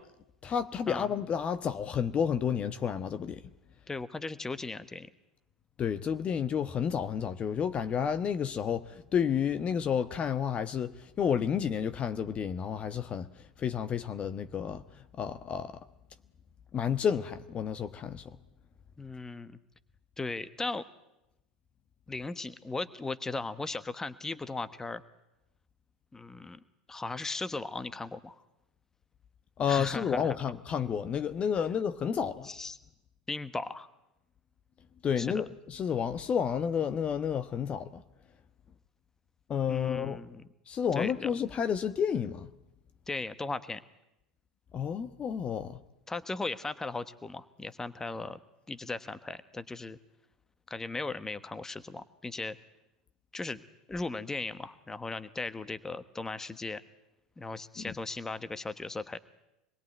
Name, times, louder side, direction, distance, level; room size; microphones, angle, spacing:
voice 1, 0.4-3.4 5.8-13.3 13.6-15.7 16.7-18.3 29.6-32.5 35.0-38.0 39.5-40.2 40.7-42.5 44.7-45.8 57.9-58.0, left 7 dB, 30° left, 1.2 m, -31 dB
voice 2, 3.9-5.1 19.0-19.6 20.2-20.8 22.1-25.0 26.1-26.6 26.9-28.4 29.7-30.4 32.4-32.8 33.3-33.9 35.2-35.4 39.7-40.4 40.9-41.3 43.1-43.8 46.1-48.4 48.7-50.0 50.7-52.6 53.3-53.6 53.9-56.8 57.4-59.2, left 3 dB, 10° left, 1.3 m, -37 dB
26.0 x 21.5 x 9.5 m
figure-of-eight pair, 80°, 4 cm